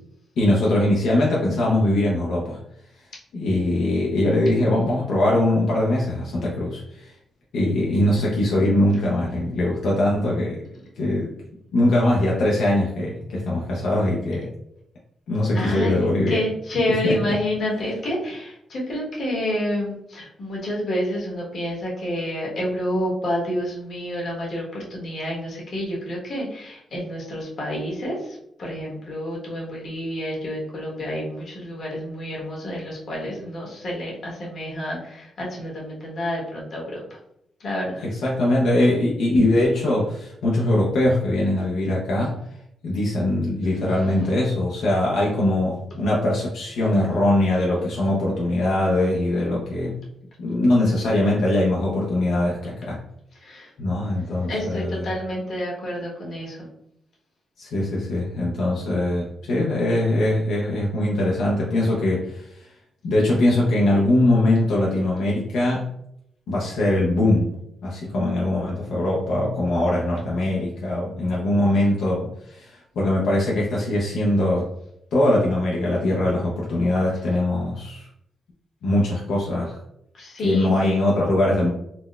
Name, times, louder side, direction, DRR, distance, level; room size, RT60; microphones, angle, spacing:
voice 1, 0.4-2.6 3.3-7.1 7.5-10.6 11.0-11.3 11.7-14.5 15.3-16.4 16.9-17.4 37.9-42.4 42.8-50.0 50.4-53.0 53.8-55.1 57.6-62.7 63.0-65.9 66.5-67.5 67.8-74.7 75.1-78.1 78.8-79.8 80.4-81.7, left 1 dB, 90° left, -4 dB, 0.6 m, -22 dB
voice 2, 15.5-37.2 37.6-37.9 44.2-44.3 45.2-45.3 53.4-53.7 54.5-56.7 80.2-80.7, left 1 dB, 60° left, -3 dB, 1.2 m, -29 dB
3.9 x 2.1 x 2.3 m, 0.75 s
cardioid pair, 110°, 0 cm